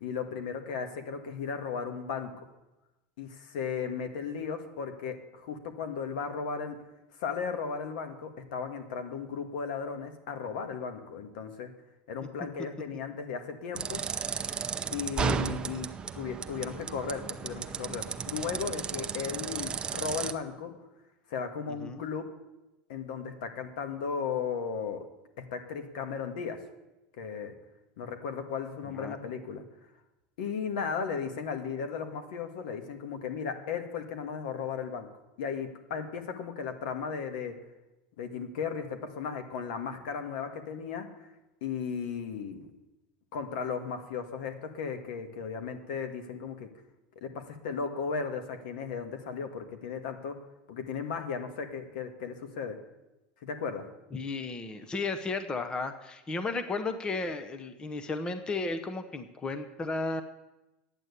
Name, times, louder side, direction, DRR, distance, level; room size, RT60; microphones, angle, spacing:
voice 1, 0.0-2.5 3.2-6.8 7.2-11.7 12.1-14.0 14.9-20.7 21.3-22.3 22.9-25.1 25.4-26.6 27.1-27.5 28.0-29.6 30.4-35.1 35.4-37.5 38.2-41.3 41.6-42.7 43.3-46.7 47.2-50.4 50.7-52.8 53.4-53.9, left 6 dB, 80° left, 7 dB, 1.7 m, -36 dB
sound 1, 13.8-20.3, right 5 dB, 20° right, 0.6 m, -34 dB
voice 2, 54.1-60.2, left 3 dB, 20° left, 9 dB, 0.8 m, -34 dB
10.5 x 9.0 x 8.2 m, 1.0 s
supercardioid pair, 140°, 5 cm